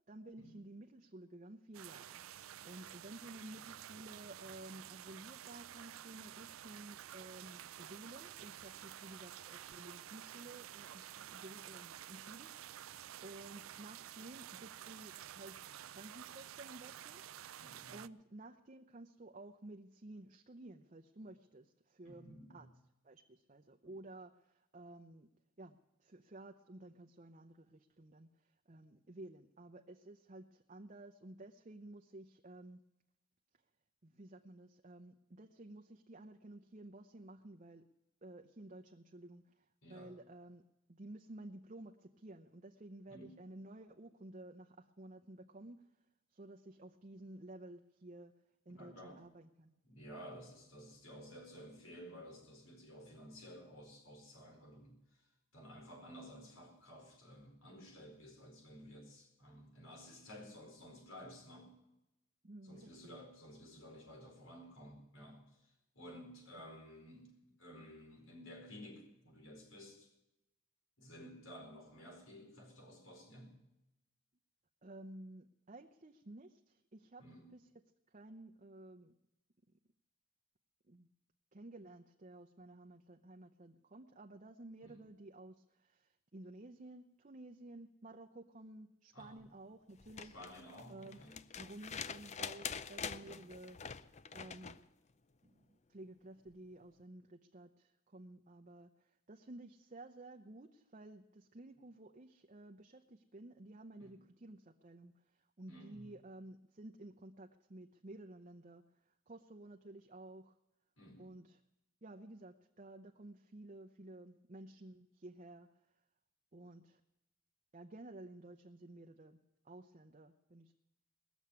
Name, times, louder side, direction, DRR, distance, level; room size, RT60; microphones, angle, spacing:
voice 1, 0.1-17.2 17.9-22.7 23.0-25.3 25.6-32.8 34.0-37.9 38.2-40.6 40.9-45.9 46.3-48.4 48.7-49.8 62.4-63.2 74.8-77.3 77.5-77.7 78.1-79.1 80.9-81.1 81.5-90.3 90.9-91.2 91.6-93.8 94.3-94.8 95.6-110.6 111.2-111.6 112.0-115.8 116.5-117.0 117.7-119.4 119.6-120.7, right 1 dB, 35° right, 3 dB, 0.7 m, -53 dB
sound 1, 1.7-18.1, right 11 dB, 85° right, 0.4 m, -51 dB
voice 2, 17.6-18.0 22.0-22.7 23.8-23.9 39.8-40.1 43.1-43.4 48.7-49.2 49.8-55.3 55.5-61.7 62.6-70.1 71.0-73.5 77.2-77.4 84.8-85.0 89.1-89.4 90.2-91.4 93.2-93.4 104.0-104.2 105.7-106.1 111.0-111.3, equal, 80° left, 1 dB, 4.6 m, -54 dB
sound 2, 90.0-94.8 96.5-96.6, left 6 dB, 35° left, 0.5 m, -45 dB
20.0 x 7.2 x 9.6 m, 0.91 s
head